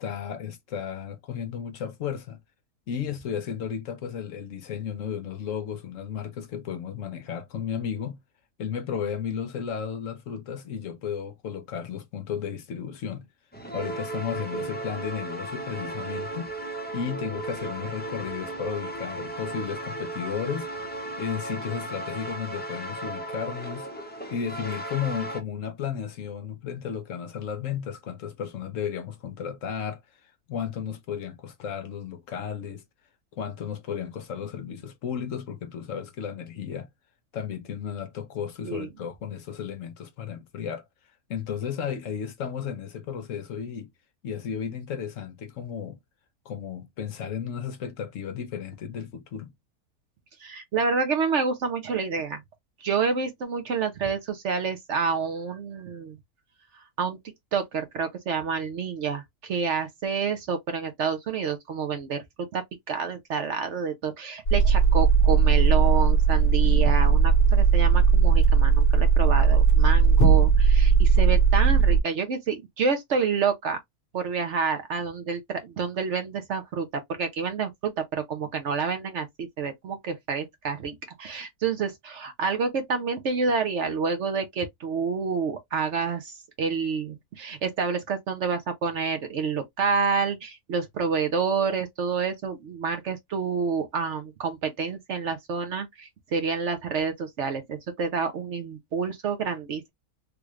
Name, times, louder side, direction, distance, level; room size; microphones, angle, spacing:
voice 1, 0.0-2.4 2.9-8.2 8.6-13.3 13.7-16.5 16.9-20.7 21.2-23.9 24.3-32.8 33.3-36.9 37.3-40.8 41.3-43.9 44.2-46.0 46.5-49.5 66.6-67.0, left 8 dB, 65° left, 0.9 m, -34 dB
sound 1, 13.5-25.4, right 2 dB, 10° left, 0.6 m, -35 dB
voice 2, 50.4-52.4 52.8-56.2 57.0-57.2 57.5-62.2 62.5-73.8 74.1-99.9, right 5 dB, 60° right, 0.9 m, -28 dB
sound 2, 64.5-72.0, right 5 dB, 45° left, 1.0 m, -18 dB
3.5 x 2.4 x 3.1 m
omnidirectional pair, 1.6 m